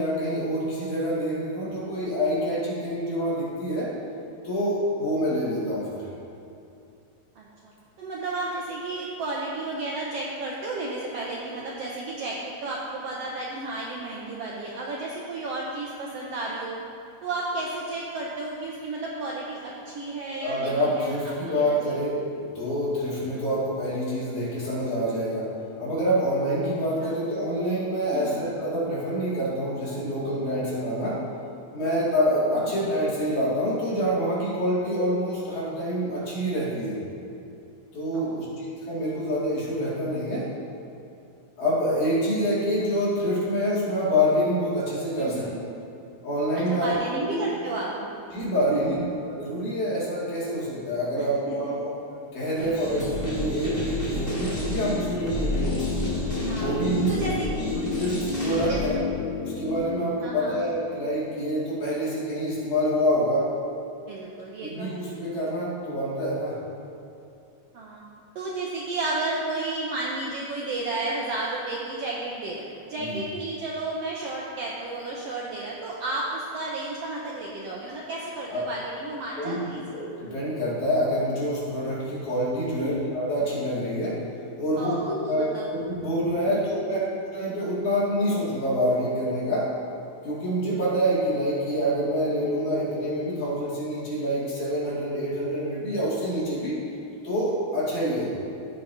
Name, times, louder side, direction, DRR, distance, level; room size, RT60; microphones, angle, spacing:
voice 1, 0.0-3.9 4.4-6.1 20.3-25.5 25.8-31.2 31.7-37.0 37.9-40.4 41.6-45.4 46.2-46.9 47.3-47.4 48.3-49.0 49.4-51.9 52.3-55.8 56.5-57.2 57.9-59.0 59.4-63.4 64.6-66.5 73.0-73.2 78.5-78.6 79.4-79.6 79.9-84.1 84.6-87.0 87.3-89.6 90.2-96.8 97.2-98.3, equal, 65° left, -8 dB, 3.7 m, -26 dB
voice 2, 8.0-16.8 17.2-21.1 21.5-22.0 27.0-27.1 28.1-28.4 32.5-32.7 38.1-38.4 45.2-45.6 46.7-47.9 48.8-49.0 51.2-51.6 56.5-57.5 58.7-58.8 59.5-59.6 60.2-60.6 64.1-65.1 67.7-68.0 68.3-80.1 82.8-83.1 84.8-85.7 86.5-87.0, right 2 dB, 75° right, -3 dB, 1.5 m, -33 dB
sound 1, 52.6-58.9, left 1 dB, 40° left, 0.8 m, -30 dB
sound 2, 55.5-61.5 61.8-61.9, left 4 dB, 90° left, 1.5 m, -32 dB
15.0 x 6.7 x 2.8 m, 2.7 s
omnidirectional pair, 3.7 m